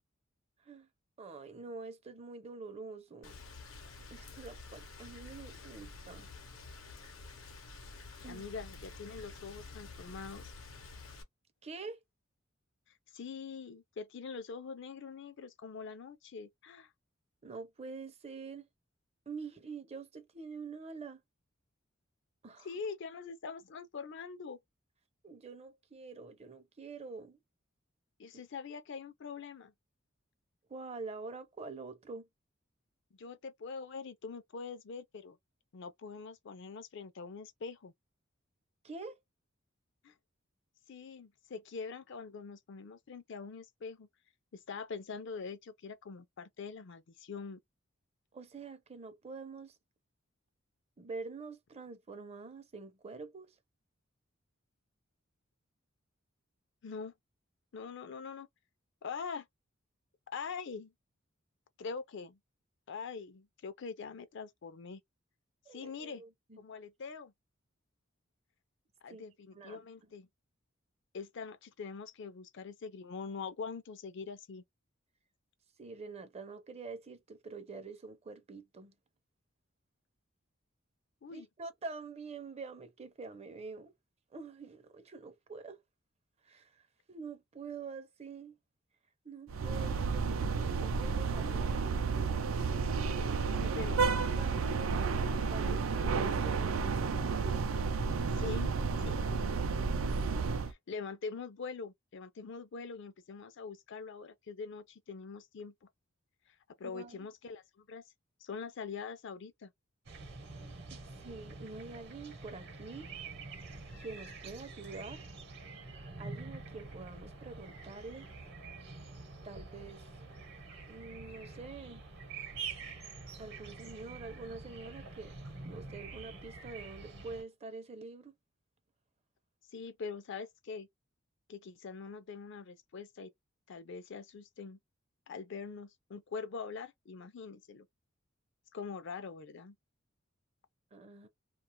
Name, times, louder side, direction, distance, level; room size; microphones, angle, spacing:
voice 1, 1.2-3.3 4.1-6.3 8.2-8.4 11.6-12.0 17.4-18.7 19.3-21.2 22.4-22.7 25.2-27.4 30.7-32.3 38.8-39.2 48.3-49.7 51.0-53.5 65.7-66.6 69.1-69.2 69.5-69.8 75.8-78.9 81.3-83.9 84.3-85.8 86.4-88.6 89.2-91.7 93.7-93.8 94.1-94.9 95.5-97.1 98.4-98.6 99.0-99.7 106.8-107.3 110.9-113.1 114.0-115.2 116.2-118.3 119.4-120.1 120.9-122.0 123.4-125.3 125.6-128.3 140.9-141.3, right 4 dB, 30° right, 0.5 m, -46 dB
Rain, 3.2-11.2, left 3 dB, 85° left, 0.8 m, -50 dB
voice 2, 8.2-10.5 13.1-16.9 22.6-24.6 28.2-29.7 33.1-35.4 35.7-37.9 40.0-40.1 40.9-44.1 44.5-47.6 56.8-57.1 57.7-58.5 59.0-59.5 60.3-60.9 61.8-62.4 62.9-65.0 65.7-66.2 66.6-67.3 69.0-70.3 71.1-74.6 81.2-81.5 93.6-94.7 98.4-98.7 99.0-99.2 100.6-105.9 106.8-108.0 108.4-109.7 129.7-130.9 131.5-133.3 133.7-134.8 135.3-137.9 138.7-139.8, left 5 dB, 60° left, 0.5 m, -43 dB
sound 1, 89.5-100.7, right 4 dB, 90° right, 0.5 m, -31 dB
sound 2, 110.1-127.4, right 4 dB, 55° right, 1.0 m, -47 dB
2.4 x 2.3 x 2.8 m
head